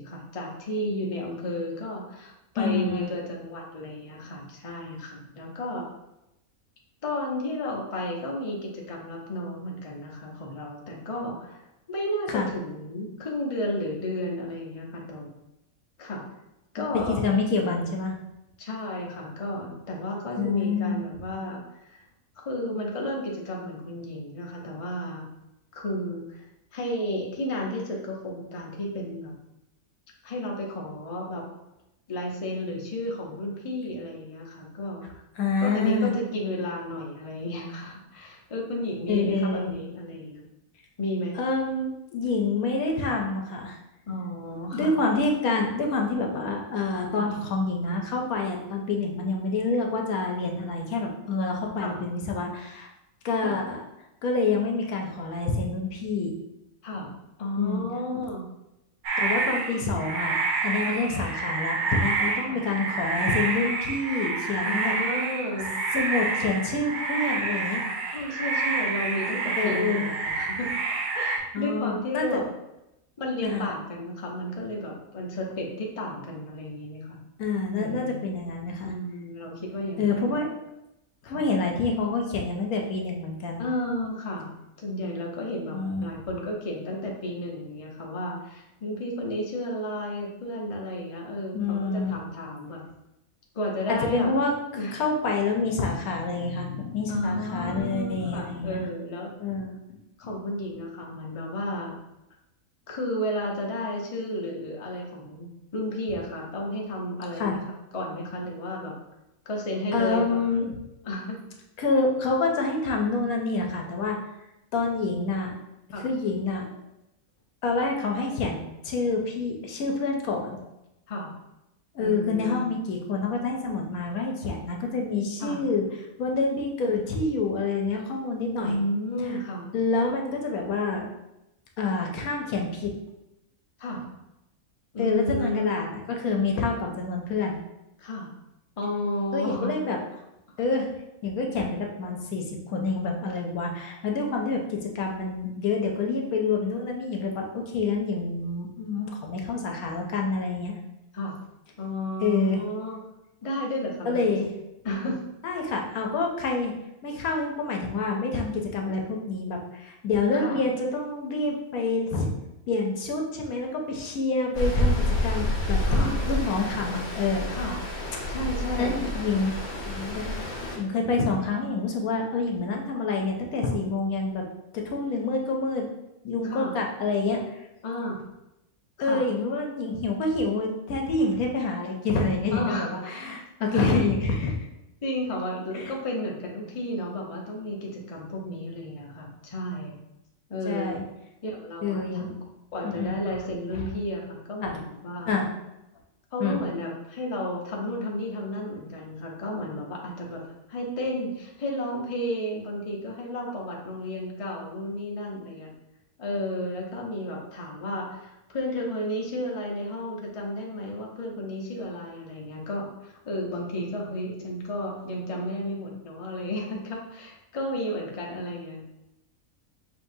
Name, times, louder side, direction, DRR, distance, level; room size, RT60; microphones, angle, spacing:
voice 1, 0.0-5.9 7.0-11.6 11.9-15.3 16.0-16.2 16.7-17.2 18.6-22.0 22.4-25.3 25.7-26.4 26.7-29.4 30.2-31.4 32.1-35.1 35.6-40.5 41.0-41.3 44.1-44.9 47.1-47.4 51.8-52.0 53.4-53.6 56.8-58.5 60.9-61.0 62.5-62.6 64.6-65.7 68.1-70.7 71.1-72.5 73.2-77.2 77.8-78.4 78.8-80.2 81.2-81.4 83.6-92.8 93.5-94.3 94.7-95.0 97.1-99.3 100.2-102.0 102.9-108.9 109.5-110.4 111.0-111.4 115.9-116.1 121.1-121.4 122.0-122.6 125.4-125.6 128.6-129.7 133.8-134.2 134.9-135.9 138.0-138.3 138.8-139.7 151.1-151.4 151.8-153.0 153.4-154.4 154.8-155.2 160.4-160.6 165.8-166.2 167.5-169.0 176.4-176.7 177.8-178.2 179.0-179.2 182.5-183.3 183.7-184.0 185.0-190.0 190.5-191.0 191.4-192.2 192.7-195.4 196.3-205.7 206.2-218.9, left 1 dB, 35° left, -1 dB, 0.6 m, -32 dB
voice 2, 2.6-3.1 12.3-12.5 16.9-18.1 20.4-21.0 35.4-36.1 39.1-39.7 41.4-43.8 44.7-52.9 53.2-53.8 54.2-56.3 57.6-57.9 59.2-65.0 65.9-67.9 69.6-70.1 71.5-72.4 73.4-73.7 77.4-78.9 80.0-80.5 81.3-83.6 85.7-86.1 91.5-92.2 93.9-94.5 94.9-98.9 99.4-100.0 107.4-107.6 109.9-110.8 111.8-114.2 114.7-115.6 116.0-116.8 117.6-120.6 121.9-125.8 126.2-128.8 129.7-131.1 131.8-132.9 135.0-137.6 139.3-140.0 140.6-140.9 141.2-150.7 152.2-152.6 154.1-154.5 155.4-156.7 157.0-162.3 162.7-167.5 168.2-168.3 168.8-170.3 170.6-174.5 174.7-175.9 176.2-177.6 179.0-184.6 185.7-185.9 190.6-191.0 191.8-192.4 192.8-193.2 193.7-193.8 194.6-194.8 195.3-195.5 196.4-196.6, left 3 dB, 80° left, 1 dB, 1.1 m, -27 dB
sound 1, 59.0-71.4, right 4 dB, 90° right, 1.2 m, -28 dB
Stream, 164.5-170.8, left 1 dB, 55° left, 0.9 m, -28 dB
6.0 x 2.8 x 2.6 m, 0.89 s
omnidirectional pair, 1.5 m